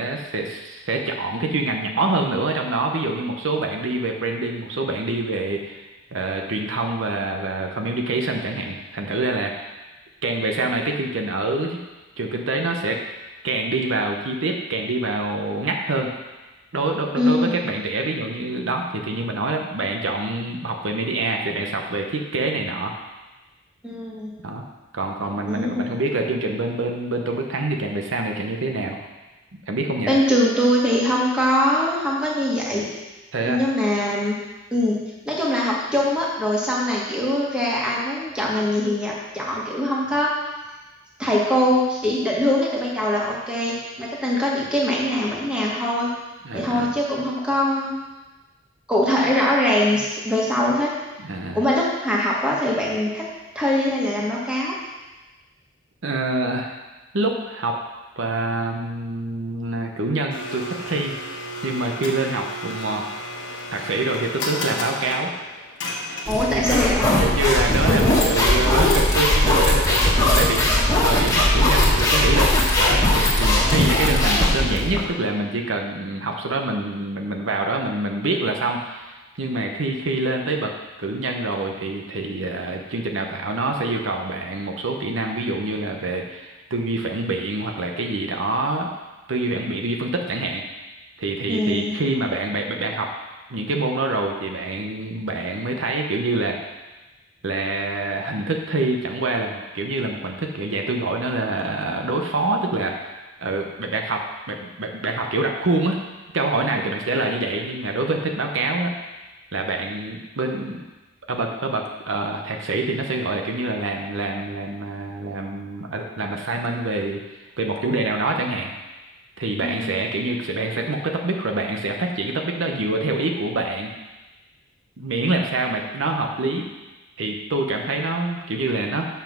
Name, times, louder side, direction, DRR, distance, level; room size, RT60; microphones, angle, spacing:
voice 1, 0.0-5.9 6.1-9.7 10.2-11.8 12.2-13.0 13.4-16.1 16.7-22.9 24.4-24.6 24.9-29.0 29.7-30.1 33.3-33.7 46.4-46.9 51.2-51.6 56.0-56.8 57.1-57.8 58.2-61.1 61.6-63.0 63.7-65.3 66.5-66.8 67.2-72.5 72.8-80.7 81.0-88.9 89.3-90.6 91.2-93.1 93.5-96.6 97.4-103.1 103.4-106.0 106.3-108.9 109.5-110.8 111.3-117.2 117.6-118.7 119.4-123.9 125.0-126.7 127.2-129.1, right 2 dB, 75° right, 2 dB, 0.8 m, -26 dB
voice 2, 17.1-17.6 23.8-24.3 25.5-25.8 30.1-32.9 33.5-34.4 34.7-35.0 35.2-40.3 41.2-46.1 46.5-48.0 48.9-50.9 51.5-53.2 53.5-54.7 66.3-67.1 91.5-92.0 119.6-119.9, left 1 dB, 5° right, -5 dB, 1.6 m, -22 dB
Domestic sounds home sounds, 60.3-66.8, left 1 dB, 65° left, 1.3 m, -33 dB
sound 1, 66.3-75.0, left 1 dB, 15° left, 1.6 m, -19 dB
7.0 x 5.8 x 6.0 m, 1.1 s
head